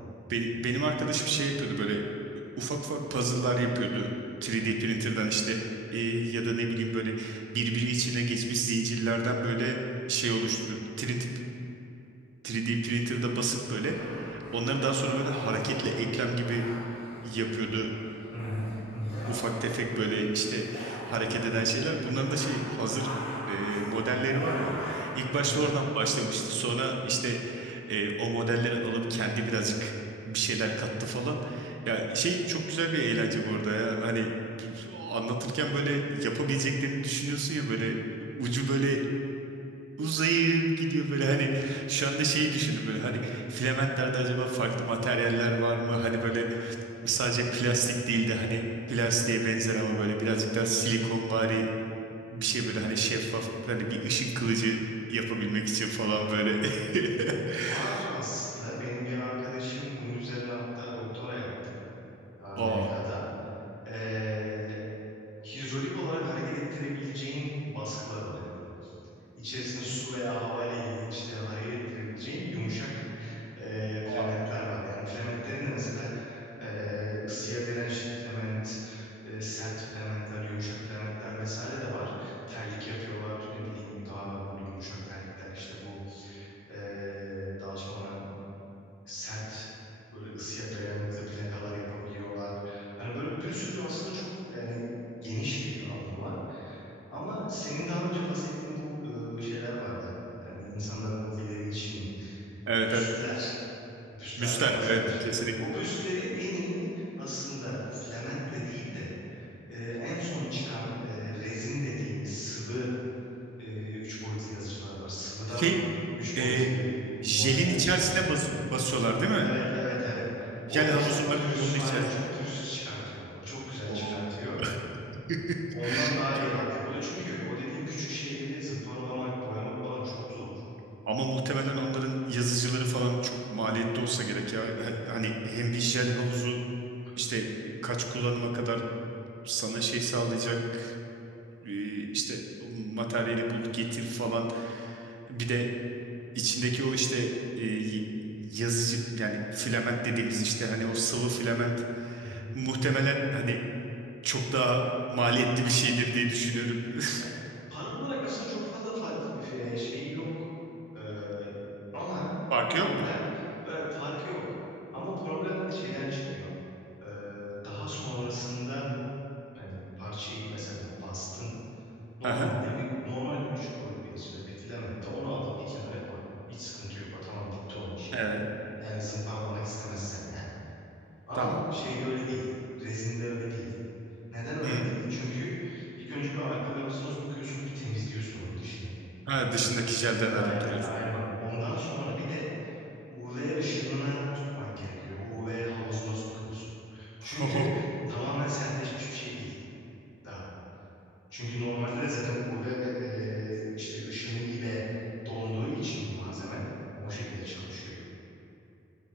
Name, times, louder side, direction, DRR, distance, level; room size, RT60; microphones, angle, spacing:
voice 1, 0.3-2.0 2.6-4.1 4.4-5.6 5.9-9.8 10.1-11.4 12.4-16.6 17.2-17.9 19.3-23.1 23.5-29.9 30.3-34.3 34.6-39.0 40.0-46.8 47.0-51.7 52.3-54.8 55.1-58.0 62.6-62.9 74.1-74.3 102.7-103.0 104.4-105.5 115.6-115.8 116.4-116.7 117.2-119.5 120.7-122.0 123.9-124.2 124.6-124.8 125.3-125.6 125.8-126.2 131.1-136.6 137.2-138.8 139.4-141.0 141.6-145.7 146.3-147.3 147.6-148.0 148.3-153.6 154.2-154.8 155.1-157.2 162.5-163.1 172.2-172.5 178.1-178.4 181.4-181.6 184.6-184.9 189.3-190.8 191.1-191.3 197.2-197.7, right 3 dB, 75° right, 3 dB, 0.3 m, -29 dB
sound 1, 13.0-25.7, left 1 dB, 30° left, 0.4 m, -41 dB
voice 2, 18.3-19.2 25.3-25.6 57.6-61.8 62.4-63.2 63.8-64.8 65.4-68.9 69.3-88.2 89.0-89.7 90.1-94.9 95.2-103.5 104.1-112.9 113.6-115.7 116.1-118.3 119.3-124.6 125.7-130.5 152.2-152.5 157.1-157.2 157.7-160.5 160.9-161.6 161.9-162.3 162.7-164.4 164.9-166.5 167.0-169.0 169.5-171.5 172.2-176.2 176.5-178.1 178.8-180.5 181.3-182.5 182.8-183.7 184.3-188.9 190.3-192.8 193.1-194.2 194.5-196.6 196.9-199.5 200.2-200.5 201.3-206.7 207.0-207.9, equal, 85° left, -10 dB, 1.3 m, -35 dB
3.0 x 2.4 x 4.2 m, 2.8 s
head